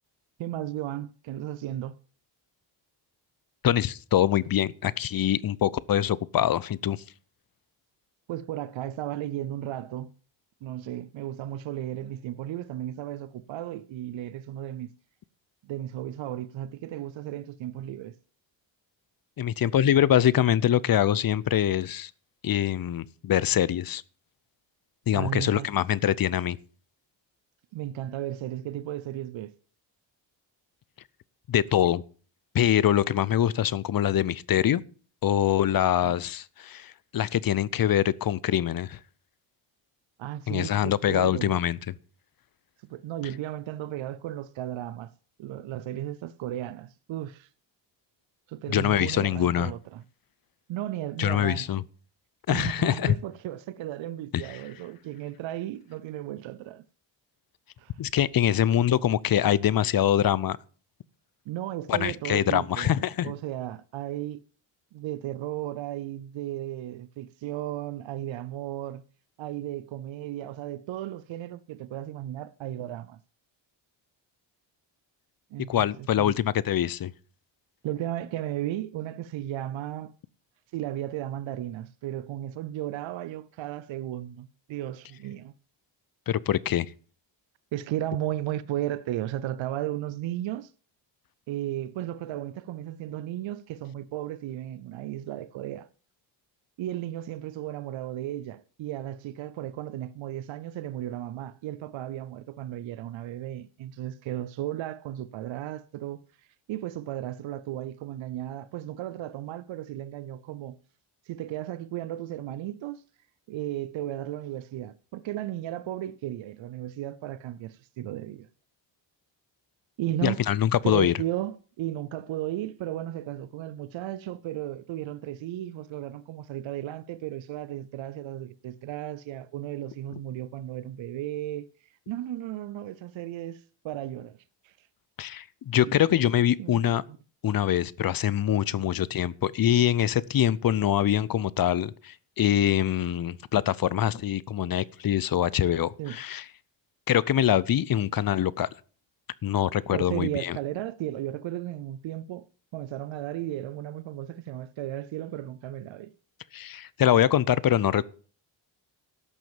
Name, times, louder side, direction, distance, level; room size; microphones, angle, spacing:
voice 1, 0.4-2.0 8.3-10.1 10.6-14.9 15.6-18.1 25.1-25.9 27.7-29.5 36.0-36.1 40.2-41.6 42.9-45.1 45.4-47.5 48.5-50.0 50.7-51.7 52.5-56.8 57.8-57.9 61.5-62.9 63.2-64.4 64.9-69.0 69.4-73.2 75.5-76.4 77.8-80.1 80.7-85.5 87.7-90.7 91.5-95.9 96.8-110.8 111.3-113.0 113.5-118.5 120.0-120.4 120.8-134.4 134.6-134.9 136.6-136.8 138.7-138.8 146.0-146.2 149.9-152.5 152.7-156.1, right 13 dB, 70° right, 0.6 m, -35 dB
voice 2, 3.6-7.0 19.4-22.1 22.4-24.0 25.1-26.6 31.5-32.0 32.5-34.8 35.2-39.0 40.5-41.9 48.7-49.7 51.2-51.8 52.5-53.1 54.3-54.4 58.0-60.6 61.9-63.3 75.7-77.1 86.3-86.9 120.2-121.1 135.2-137.0 137.4-146.5 147.1-148.7 149.4-150.6 156.5-158.0, left 11 dB, 50° left, 0.6 m, -24 dB
12.0 x 6.4 x 7.2 m
cardioid pair, 90°, 47 cm